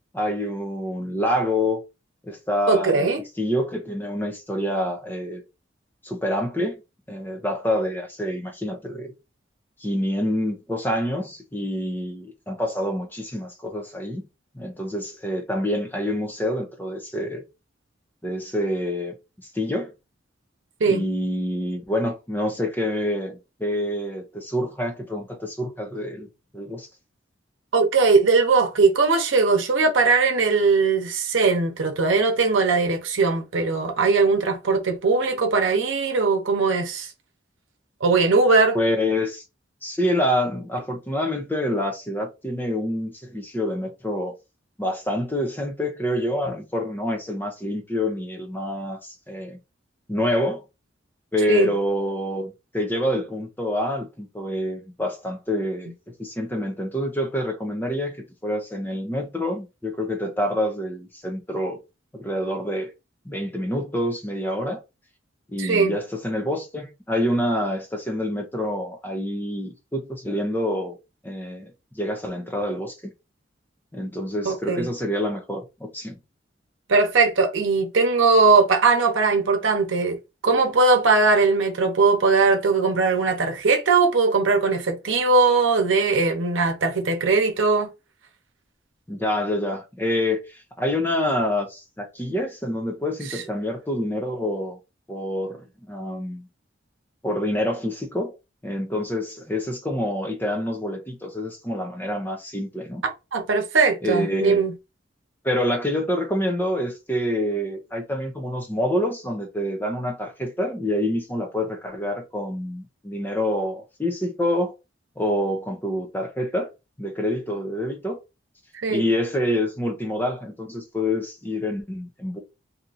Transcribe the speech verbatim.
hay un lago, Ok, está el castillo que tiene una historia eh, súper amplia, eh, data de hace, imagínate, de quinientos años y han pasado muchísimas cosas ahí. Entonces, eh, también hay un museo dentro de ese, de ese castillo. sí. Y bueno, no sé qué, qué te surja, qué pregunta te surja del, del bosque. Ok, del bosque. ¿Y cómo llego? Yo voy a parar en el centro. Todavía no tengo la dirección, pero ¿hay algún transporte público para ir o cómo es? ¿O voy en Uber? Pues sí, la, afortunadamente la ciudad tiene un servicio de metro bastante decente, creo yo. A lo mejor no es el más limpio ni el más eh, nuevo, Sí. pero te lleva del punto A al punto B bastante eficientemente. Entonces yo te recomendaría que te fueras en el metro. Yo creo que te tardas del centro alrededor de veinte minutos, media hora y ya Sí. estás en el bosque. Hay una estación del metro ahí justo saliendo, eh, llegas a la entrada del bosque. Entonces Ok. creo que esa sería la mejor opción. Perfecto. Y tengo... pa- Ah, no, pará, importante. ¿Cómo puedo pagar el metro? ¿Puedo pagar, tengo que comprar alguna tarjeta o puedo comprar con efectivo de eh, una tarjeta de crédito? Ya, ya, ya. Eh, hay unas taquillas en donde puedes intercambiar tu dinero por, am, por dinero físico. Entonces, ese es como, y te dan unos boletitos, esa es como la manera más simple, ¿no? Ah, perfecto. Eh, Bien. Pero la que yo te recomiendo es que hay también como unos módulos donde te dan una tarjeta y ahí mismo la puedes recargar con dinero físico o con tu tarjeta de crédito o de débito. Sí. Y ese es multimodal, entonces puedes ir en, en bus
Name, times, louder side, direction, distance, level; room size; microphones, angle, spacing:
voice 1, 0.1-1.8 2.2-3.1 3.4-5.4 6.0-6.8 7.1-9.1 9.8-14.3 14.5-17.4 18.2-19.2 19.5-19.9 20.9-26.3 26.5-26.9 38.7-39.4 39.8-44.3 44.8-49.6 50.1-50.6 51.3-55.9 56.2-58.2 58.4-61.8 62.1-62.9 63.3-64.8 65.5-71.0 71.2-73.1 73.9-76.2 89.1-94.8 95.1-96.5 97.2-98.3 98.6-103.0 104.0-104.6 105.4-114.7 115.2-116.7 117.0-118.2 118.9-122.4, left 1 dB, 10° left, 0.6 m, -27 dB
voice 2, 2.7-3.2 20.8-21.0 27.7-37.1 38.0-38.8 51.5-51.7 65.6-65.9 74.4-74.9 76.9-80.2 80.4-87.9 103.0-104.7 118.8-119.0, right 4 dB, 85° right, 0.8 m, -20 dB
2.8 x 2.5 x 4.0 m
head